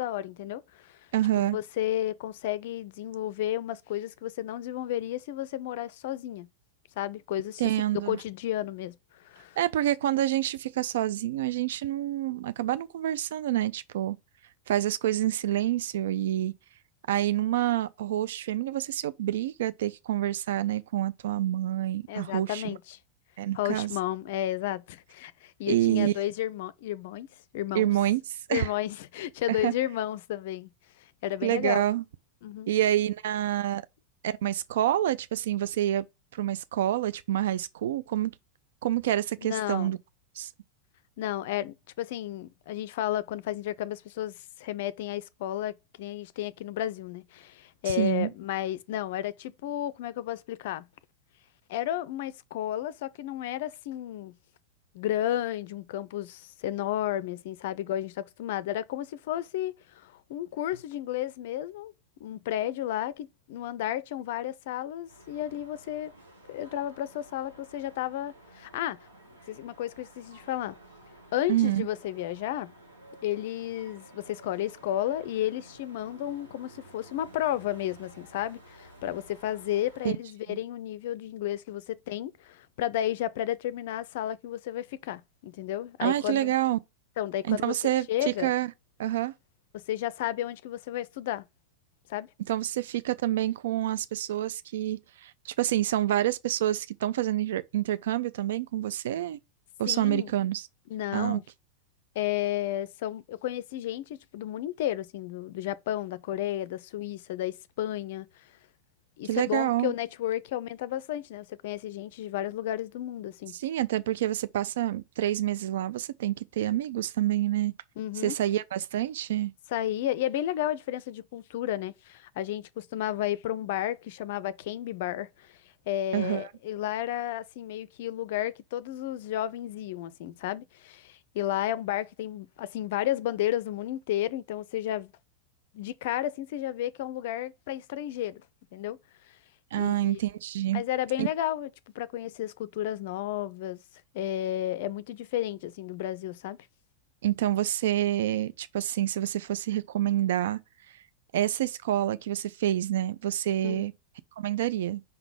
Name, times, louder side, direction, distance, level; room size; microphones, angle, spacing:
voice 1, 0.0-1.0 1.4-6.5 7.0-7.7 8.1-8.9 9.2-9.6 22.1-23.0 23.5-27.3 27.5-27.9 28.5-30.7 31.2-31.9 32.4-32.7 39.4-39.9 41.2-50.8 51.7-54.3 54.9-61.9 62.2-66.1 66.5-69.0 69.5-70.8 71.3-72.7 73.2-86.5 87.2-87.8 88.1-88.5 89.7-91.5 92.1-92.3 99.9-100.3 100.9-101.4 102.2-108.3 109.2-113.5 118.0-118.3 119.7-125.5 125.9-135.1 135.7-138.4 138.7-139.0 139.7-140.2 140.7-141.7 141.9-143.8 144.1-146.7 153.6-153.8, left 12 dB, 55° left, 0.4 m, -32 dB
voice 2, 1.1-1.6 7.6-8.2 9.6-14.2 14.7-16.5 17.1-22.8 23.4-23.9 25.7-26.1 27.7-28.7 29.6-29.7 31.4-32.0 32.7-33.8 34.2-36.0 36.3-38.3 38.8-40.0 40.4-40.5 47.9-48.3 71.5-71.9 80.0-80.1 80.5-80.6 86.0-86.8 87.5-88.7 89.0-89.3 92.5-99.4 99.8-100.7 101.1-101.4 109.3-109.9 113.5-117.7 118.2-119.5 126.1-126.4 139.7-140.8 141.2-141.3 147.2-150.6 151.3-153.9 154.4-155.0, right 13 dB, 60° right, 0.3 m, -27 dB
sound 1, 65.1-80.1, right 1 dB, 80° right, 1.6 m, -53 dB
5.4 x 3.9 x 5.5 m
figure-of-eight pair, 90°, 0 cm